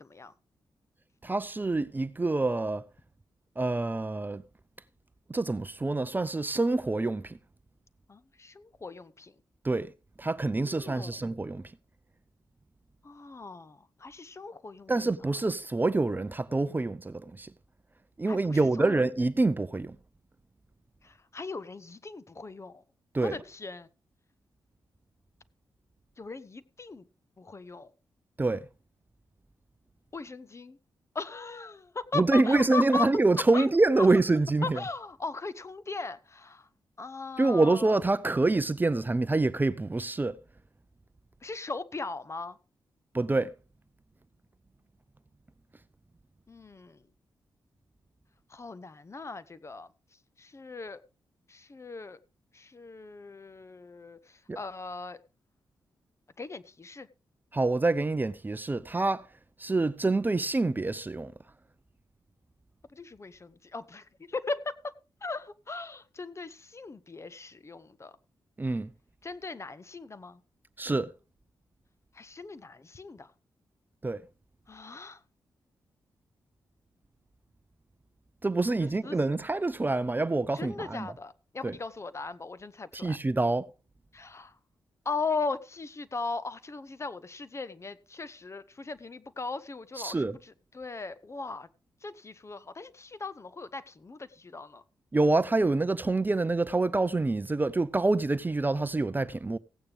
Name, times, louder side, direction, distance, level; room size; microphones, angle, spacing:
voice 1, 0.0-0.3 8.1-9.3 10.6-11.2 13.0-14.9 18.3-19.0 21.0-22.8 23.2-23.9 26.2-27.0 27.4-27.9 30.1-30.8 31.1-33.1 33.5-33.7 34.0-34.1 34.6-36.7 37.0-37.9 41.4-42.6 46.5-47.0 48.5-49.9 50.4-51.0 51.5-52.2 52.5-55.2 56.4-57.1 62.9-64.9 65.2-68.1 69.2-70.4 72.1-73.3 74.7-75.2 78.7-79.2 80.5-83.2 84.1-84.5 85.0-90.3 90.7-91.7 92.0-94.8, left 4 dB, 35° left, 0.9 m, -38 dB
voice 2, 1.2-2.8 3.6-4.4 5.3-7.4 9.6-9.9 10.2-11.7 14.9-17.5 18.2-20.0 23.1-23.4 28.4-28.7 32.1-34.8 37.4-40.4 43.1-43.5 54.5-54.6 57.5-59.3 59.6-61.3 68.6-68.9 70.8-71.1 74.0-74.2 78.4-81.1 81.6-81.8 82.9-83.7 90.0-90.4 95.1-99.6, right 2 dB, 25° right, 0.6 m, -26 dB
16.0 x 8.7 x 3.4 m
cardioid pair, 55°, 8 cm